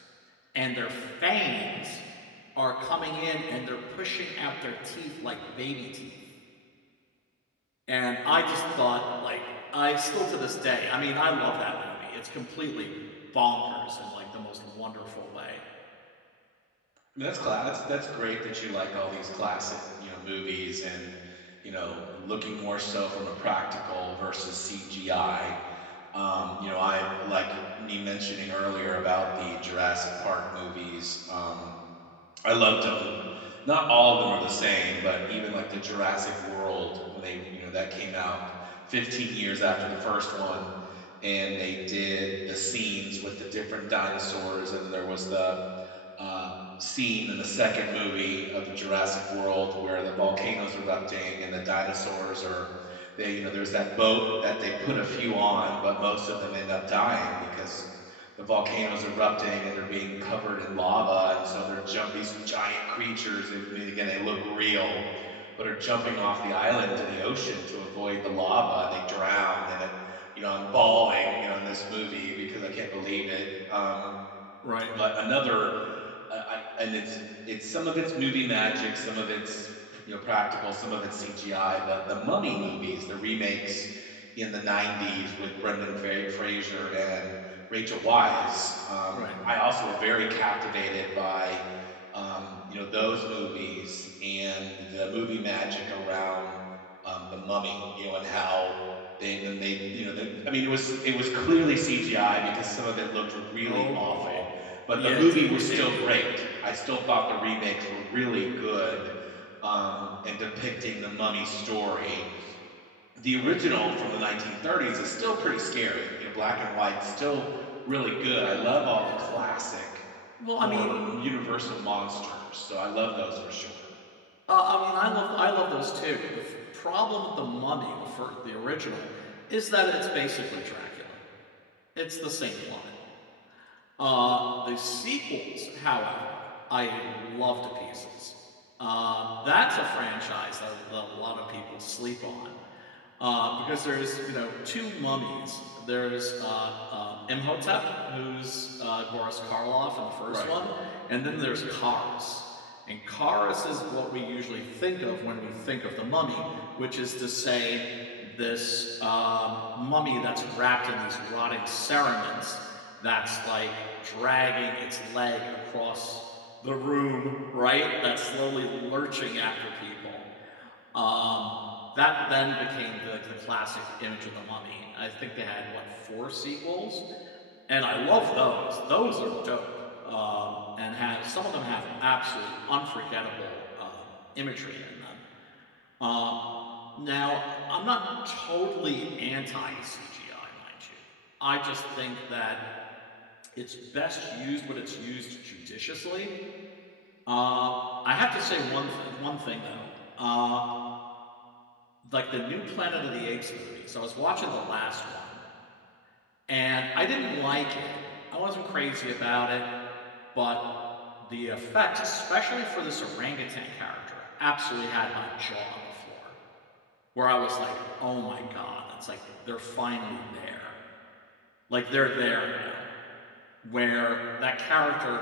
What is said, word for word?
and their fangs are coming in and they're pushing out their teeth like baby teeth. And I just thought, like, I still to this day, I mean, I love that movie. It's completely bonkers in like the most wonderful way. That's that's that's great that you like all these classic, you know, movies and, you know, looking more so from a practical versus C G I. Um, you know, I like me mentioning earlier about the Jurassic Park movies. Um, I loved them. Not all of them are the same, but even like the Jurassic World, when they, you know, that came out fifteen years after the first one, and they did the scenes with the different dinosaurs, and there was the uh, scene in the second movie of the Jurassic World where the volcano's erupting and the dinosaurs are, they, you know, there's that boat that they put a few on, but most of them end up dying because the volcano's erupting and they're being covered in lava, and so they're jumping, these giant creatures, I mean, again, they look real, but are jumping off the island to the ocean to avoid the lava, and they drown, and it, you know, I'm bawling, you know, in this movie because I can't believe it. Um, right. But another, uh, I, and it's it's some of it's movie magic, some of it's, you know, practical, some of it's C G I. But the Mummy movies, the remakes in the nineties with Brendan Fraser and Rachel Weisz, um, right. I also was very captivated by, um, you know, those movies and the movie magic around um, the Mummy, you know, and how they, and they, you know, they, I mean, it was it was clearly C G I because some of it looked really oh. awful, but the yeah, movie was still great. I still thought the remakes were really good um, in depicting the Mummy story. The original from the nineteen thirties is still pretty scary. You know, black and white, still really good. I love all the classic, well, I mean, universal monsters. So I love those for sure. Uh, I mean, I love I love those too. The problem with the Mummy, for the original, is that it's basically Dracula. It's the same plot. Uh, the sequels, however, I love to pieces. Uh, that's a franchise that, that a lot of people sleep on. Uh, because there's, you know, two mummies. There's uh, uh, Imhotep, who's uh, Boris Karloff in the first right. one, and then there's Kharis. And Kharis is what we usually think of when we think of the mummy, which is to say this uh, mummy that's wrapped in these rotting cerements that's like dragging its leg across the room, right? That's slowly lurching after people. Um, That then became the, the classic image of the Mummy. I think they had, what, four sequels? And I love those. Those are dope. Um, and have, some of them have absolutely unforgettable uh, imagery in them. Um, now, I'm not totally anti-C G I, mind you. I just think that it's best used when it's used judiciously. Uh, I have to say one, th one thing, though. Uh, Like the new Planet of the Apes movie. So I was watching the last one, and I didn't like it. I wasn't crazy about it, but the effects, especially for this orangutan character, absolutely had my jaw on the floor. Where I was like, oh my god, it's like they're finally there. Like they're there now. Where that character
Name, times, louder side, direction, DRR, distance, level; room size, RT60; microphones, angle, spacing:
voice 1, 0.5-2.0 2.5-6.1 7.9-9.4 9.7-12.9 13.3-15.6 66.0-66.2 74.6-74.9 89.1-89.4 103.6-104.4 105.0-106.1 113.4-113.6 119.0-119.4 120.4-121.0 124.5-131.2 132.0-132.9 133.6-136.4 136.7-138.3 138.8-147.8 148.1-152.4 152.9-157.8 158.2-162.6 163.0-163.7 164.0-166.2 166.6-171.5 171.9-175.8 176.1-177.4 177.7-179.7 180.0-184.0 184.3-185.1 186.0-186.3 187.0-191.0 191.4-192.6 193.6-196.3 197.3-197.8 198.0-199.9 200.2-200.6 202.0-205.4 206.5-208.0 208.3-209.6 210.3-210.6 211.2-216.3 217.2-217.7 218.0-219.2 219.5-220.7 221.7-222.9 223.6-225.2, left 2 dB, 70° left, -1 dB, 3.1 m, -30 dB
voice 2, 17.2-31.7 32.4-33.1 33.3-45.5 45.8-57.8 58.1-74.1 75.0-77.2 77.5-96.6 97.0-98.7 99.2-112.5 113.2-119.9 120.6-123.9 150.3-150.5 151.2-151.3, right 2 dB, 40° right, -3 dB, 3.6 m, -29 dB
29.0 x 28.5 x 3.9 m, 2.4 s
head